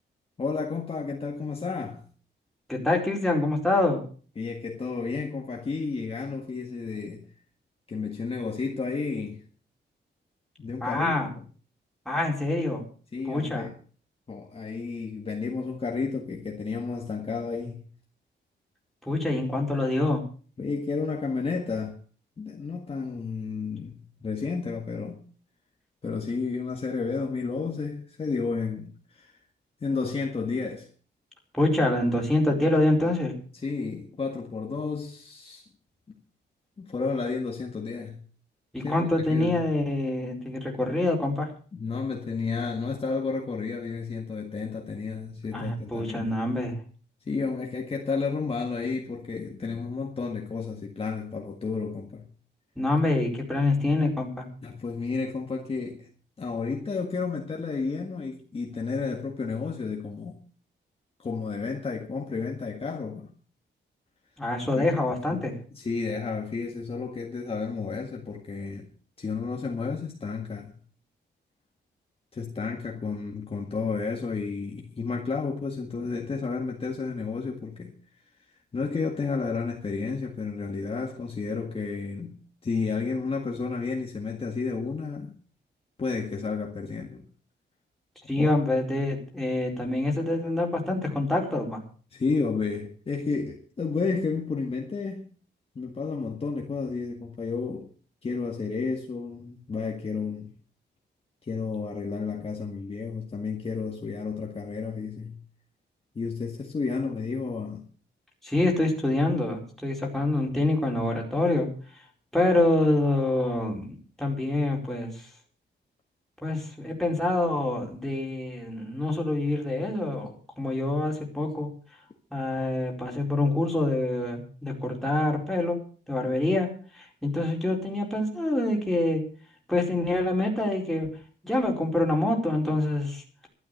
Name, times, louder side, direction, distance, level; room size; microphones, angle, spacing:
voice 1, 0.4-2.0 4.4-7.2 7.9-9.4 10.6-11.4 13.1-13.7 14.3-17.8 20.6-22.0 22.4-25.2 26.0-29.3 29.8-30.9 33.6-35.7 36.8-38.2 38.8-39.6 41.7-46.4 47.3-52.3 54.6-56.1 56.4-60.4 61.2-63.3 64.8-64.9 65.3-65.4 65.7-68.9 69.2-70.7 72.3-77.9 78.5-85.4 86.0-87.3 88.4-88.5 92.1-95.3 95.8-97.9 98.2-100.5 101.4-105.4 106.2-107.9, left 4 dB, 30° left, 1.8 m, -31 dB
voice 2, 2.7-4.0 10.8-11.3 12.1-12.8 13.2-13.7 19.0-20.2 31.5-33.4 38.7-41.5 45.5-46.7 52.8-54.5 64.4-65.5 88.3-91.8 108.4-111.7 112.3-115.3 116.4-121.7 122.3-125.8 126.1-126.7 126.9-129.2 129.7-131.1 131.4-133.5, left 2 dB, ahead, 4.5 m, -26 dB
12.5 x 12.5 x 6.6 m
wide cardioid pair, 175°, 19 cm